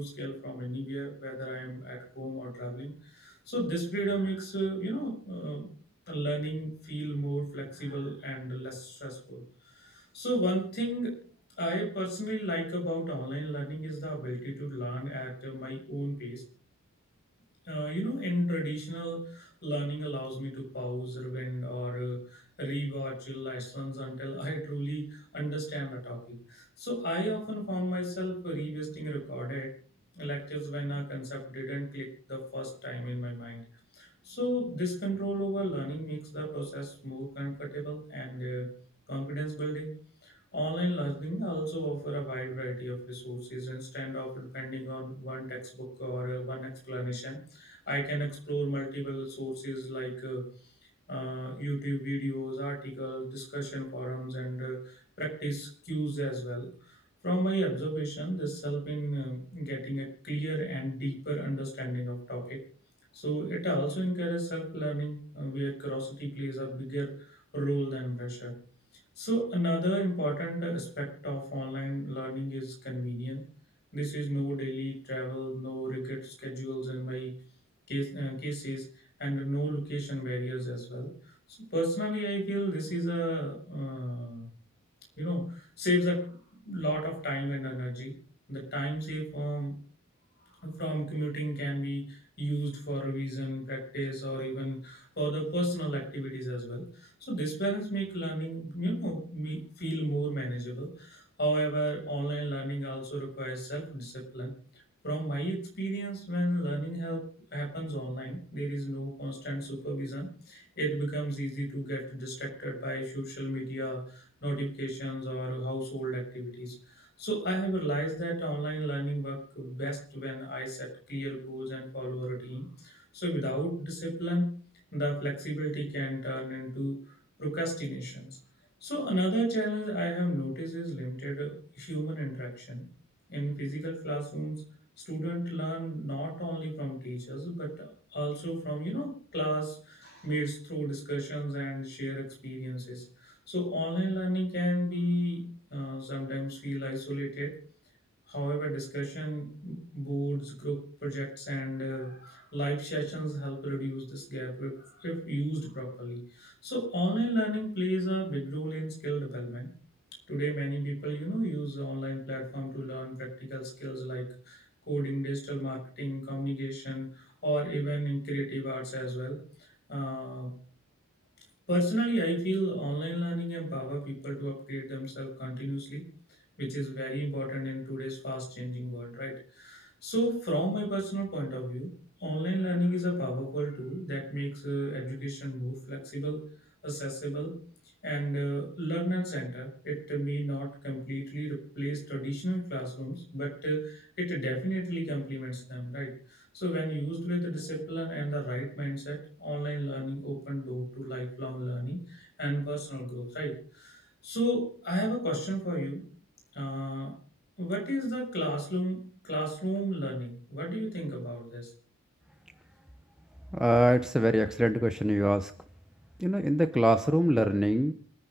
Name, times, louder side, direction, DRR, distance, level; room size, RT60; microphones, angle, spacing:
voice 1, 0.0-5.7 6.1-11.2 11.6-16.4 17.6-29.7 30.1-33.6 33.9-38.7 39.1-39.9 40.2-50.4 51.1-57.0 57.2-62.6 63.1-68.5 69.2-73.4 73.9-77.3 77.9-84.5 85.2-86.4 86.6-88.1 88.5-89.7 90.4-107.2 107.5-124.5 124.9-127.0 127.4-128.4 128.8-132.8 133.3-134.6 135.1-147.5 148.3-159.7 160.3-170.5 171.7-181.9 182.2-186.4 186.8-187.5 188.0-206.0 206.5-207.1 207.6-211.7, right 1 dB, 45° left, 1 dB, 7.0 m, -33 dB
voice 2, 213.5-215.5 216.2-217.9, equal, 5° right, 8 dB, 0.7 m, -24 dB
28.0 x 10.5 x 3.9 m, 0.43 s
head